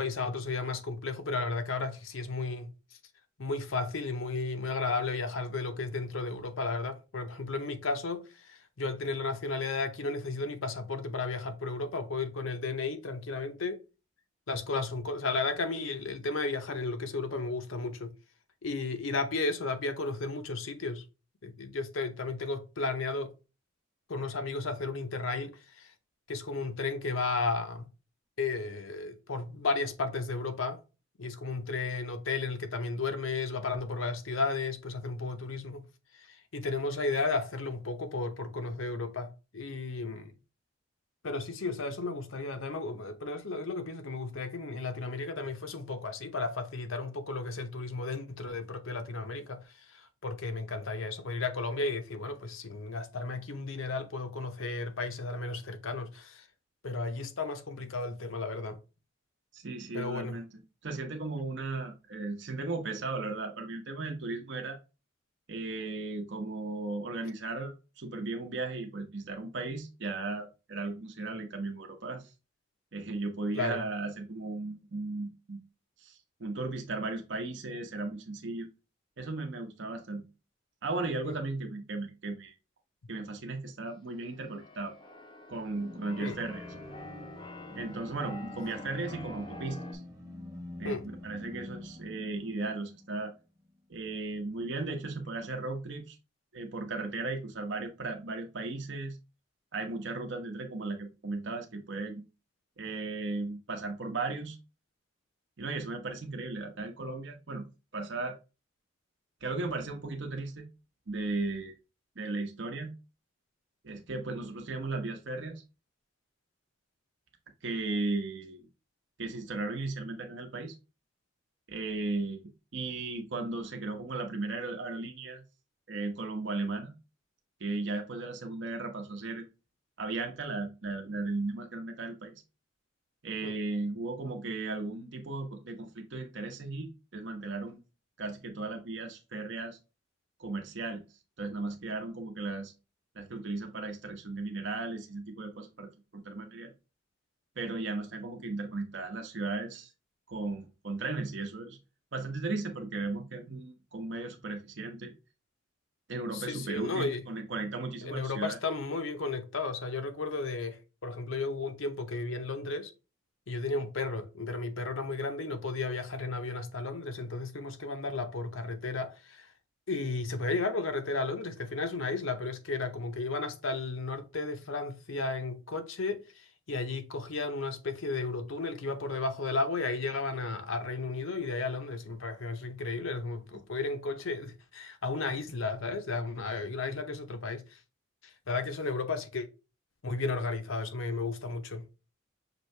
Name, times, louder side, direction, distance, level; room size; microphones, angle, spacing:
voice 1, 0.0-2.7 3.4-13.8 14.5-18.1 18.6-21.0 21.4-23.3 24.1-25.9 26.3-27.9 28.4-30.8 31.2-35.8 36.2-40.3 41.2-49.6 49.9-56.4 56.8-58.8 59.9-60.4 73.5-73.8 81.2-81.4 86.2-86.4 90.8-91.0 133.4-133.6 156.3-157.2 158.0-162.9 163.5-169.5 169.9-187.8 188.2-189.5 190.0-191.9, left 3 dB, 90° left, 0.7 m, -34 dB
voice 2, 59.5-64.8 65.5-72.3 72.9-75.6 76.0-78.7 79.2-80.3 80.8-82.5 83.1-84.9 85.5-86.6 87.8-90.0 90.8-91.0 91.2-93.3 93.9-96.2 96.5-99.2 99.7-102.2 102.8-104.6 105.6-107.6 107.9-108.4 109.4-110.7 111.1-111.7 112.2-112.9 113.8-115.6 117.6-118.7 119.2-120.7 121.7-125.4 125.9-126.9 127.6-129.4 130.0-132.4 133.2-137.8 138.2-139.8 140.4-141.0 141.4-142.7 143.1-145.9 146.1-146.7 147.6-149.9 150.3-151.8 152.1-155.1 156.1-158.6, right 3 dB, 65° right, 0.7 m, -36 dB
Keyboard (musical), 84.1-89.9, left 2 dB, 25° left, 0.5 m, -48 dB
sound 1, 85.7-93.3, left 1 dB, 15° right, 0.9 m, -46 dB
6.0 x 2.7 x 3.2 m
head